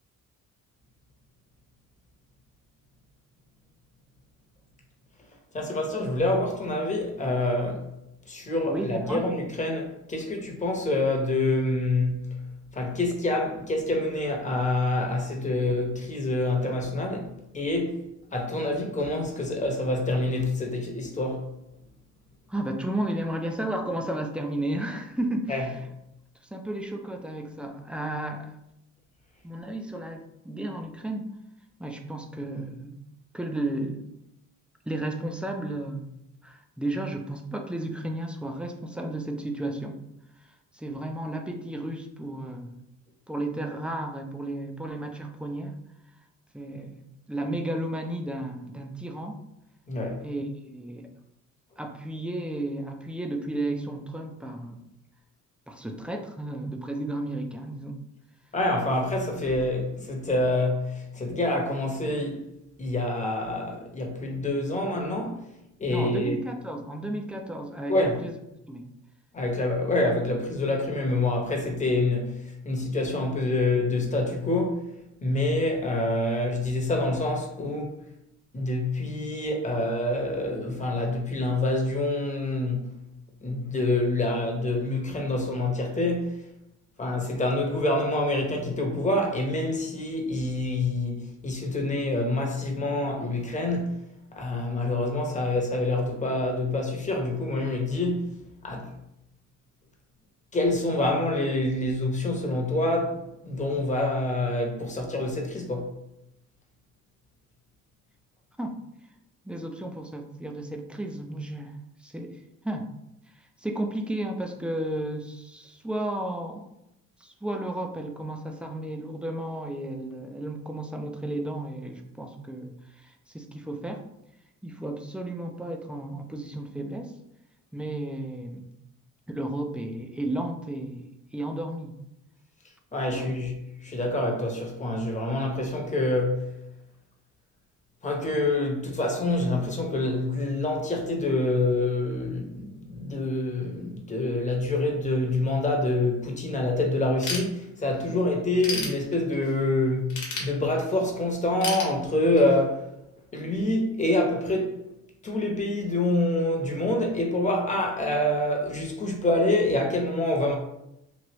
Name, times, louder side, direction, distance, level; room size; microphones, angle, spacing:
voice 1, 5.5-7.9 8.3-12.3 12.7-18.0 18.3-21.5 25.5-25.6 49.9-50.2 58.5-62.4 62.8-65.4 65.8-66.3 67.9-68.2 69.3-74.9 75.2-77.9 78.5-82.9 83.4-86.4 87.0-94.0 94.3-98.3 98.6-98.9 100.5-105.9 132.9-133.5 133.8-136.5 138.0-152.9 153.3-154.8 155.2-160.5, left 2 dB, 25° left, 0.9 m, -26 dB
voice 2, 8.6-9.3 22.5-25.8 26.4-28.6 29.4-31.3 31.8-33.0 33.3-34.0 34.9-36.1 36.4-40.0 40.4-42.8 43.3-45.7 46.5-49.4 50.2-51.1 51.8-54.8 55.7-58.0 65.9-68.4 68.7-68.8 108.6-108.8 109.4-112.9 113.3-116.7 117.2-124.0 124.6-127.1 127.7-128.7 129.3-131.9 133.1-133.3, right 1 dB, 5° right, 0.4 m, -33 dB
Ratchet pawl / Tools, 147.2-148.0 148.4-149.5 150.1-151.1 151.6-152.6, left 3 dB, 90° left, 1.1 m, -32 dB
3.1 x 2.5 x 2.9 m
cardioid pair, 90°, 30 cm